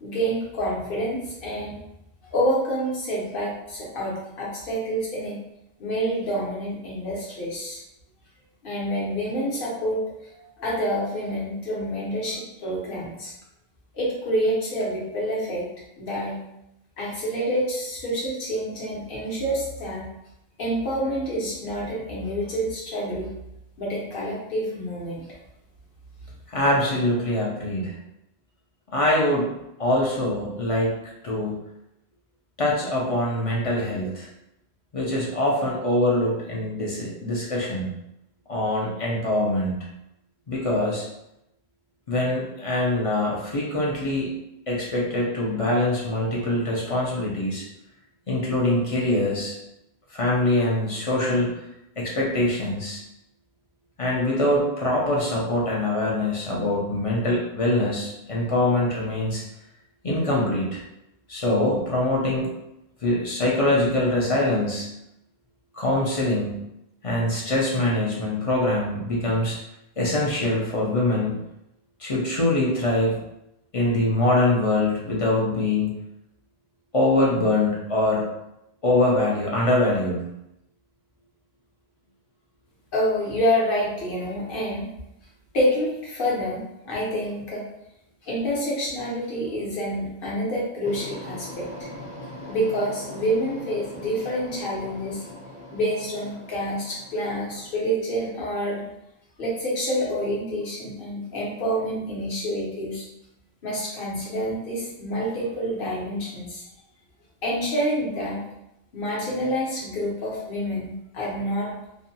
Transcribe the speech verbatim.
gain confidence, and overcome setbacks or obstacles in a male dominant industries. And when women support other women through mentorship programs, it creates a ripple effect that accelerates social change and ensures that empowerment is not an individual struggle but a collective movement. Absolutely agreed. I would also like to touch upon mental health, which is often overlooked in dis- discussion on empowerment because when I'm uh, frequently expected to balance multiple responsibilities, including careers, family, and social expectations, and without proper support and awareness about mental wellness, empowerment remains incomplete. So, promoting phy- psychological resilience, counseling, and stress management program becomes essential for women to truly thrive in the modern world without being overburdened or overvalued, undervalued. Oh, you are right, you know, and taking it further, I think intersectionality is an another crucial aspect because women face different challenges based on caste, class, religion, or like sexual orientation, and empowerment initiatives must consider these multiple dimensions, ensuring that marginalized group of women are not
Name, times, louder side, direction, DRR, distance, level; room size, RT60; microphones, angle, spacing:
voice 1, 0.0-1.8 2.2-5.4 5.8-7.8 8.6-10.0 10.4-13.3 13.9-15.7 16.0-16.4 17.0-20.1 20.6-23.3 23.8-25.3 82.9-84.9 85.5-87.7 88.2-91.7 92.5-95.3 95.7-98.8 99.4-103.0 103.6-106.6 107.4-108.4 108.9-111.7, equal, 60° left, -5 dB, 1.0 m, -27 dB
voice 2, 26.5-27.9 28.9-29.5 29.8-31.0 31.2-31.6 32.6-34.3 34.9-37.9 38.5-39.8 40.5-41.0 42.1-44.3 44.7-47.6 48.3-49.5 50.1-51.5 52.0-53.0 54.0-59.4 60.0-60.8 61.3-62.5 63.0-64.9 65.7-66.6 67.0-69.6 70.0-71.3 72.0-73.2 73.7-76.0 76.9-78.3 78.8-80.3, left 1 dB, 45° left, -4 dB, 0.5 m, -23 dB
sound 1, 90.8-97.7, left 1 dB, 10° right, 0.5 m, -41 dB
2.6 x 2.2 x 2.6 m, 0.86 s
omnidirectional pair, 1.1 m